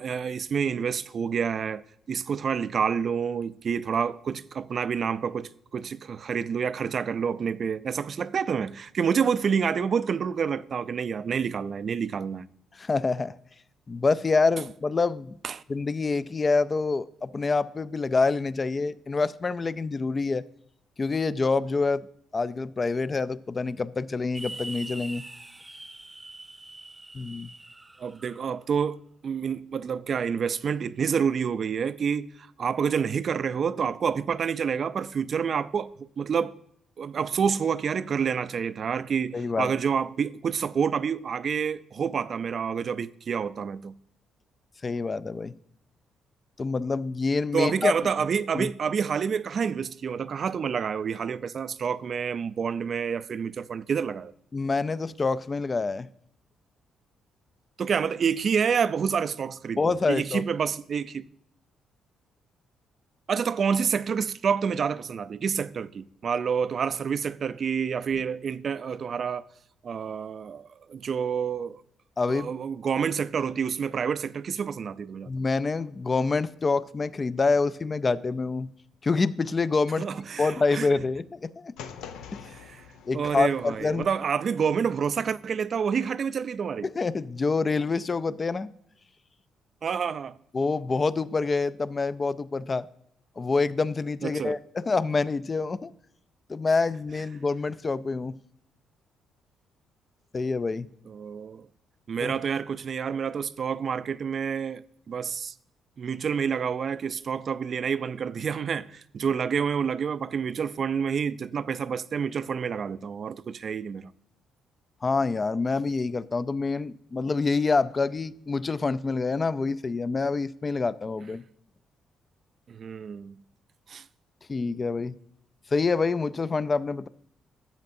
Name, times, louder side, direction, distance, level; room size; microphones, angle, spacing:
voice 1, 0.0-1.8 2.1-12.5 15.4-15.6 28.0-36.5 37.0-44.0 47.5-54.3 57.8-61.3 63.3-69.4 69.8-71.8 72.3-75.3 80.0-80.9 82.5-82.8 83.1-86.9 89.8-90.4 94.2-94.6 101.1-101.7 102.1-105.5 106.0-114.1 122.7-123.4 123.9-124.0, right 6 dB, 50° right, 0.4 m, -28 dB
voice 2, 12.8-13.3 13.9-15.4 15.7-20.4 21.0-22.1 22.3-25.3 27.1-27.5 39.3-39.7 44.8-45.5 46.6-47.9 48.5-48.7 54.5-56.1 59.8-60.4 72.2-72.5 75.3-78.7 79.0-80.1 80.4-81.7 82.3-82.4 83.1-84.1 86.8-88.7 90.5-92.9 93.4-95.9 96.5-98.4 100.3-100.9 102.2-102.4 115.0-121.4 124.5-125.2 125.7-127.1, left 4 dB, 30° left, 0.3 m, -26 dB
sound 1, 24.3-28.5, right 2 dB, 15° right, 0.7 m, -43 dB
sound 2, 81.8-84.1, left 7 dB, 90° left, 0.5 m, -44 dB
13.0 x 7.4 x 2.6 m
cardioid pair, 90°, 0 cm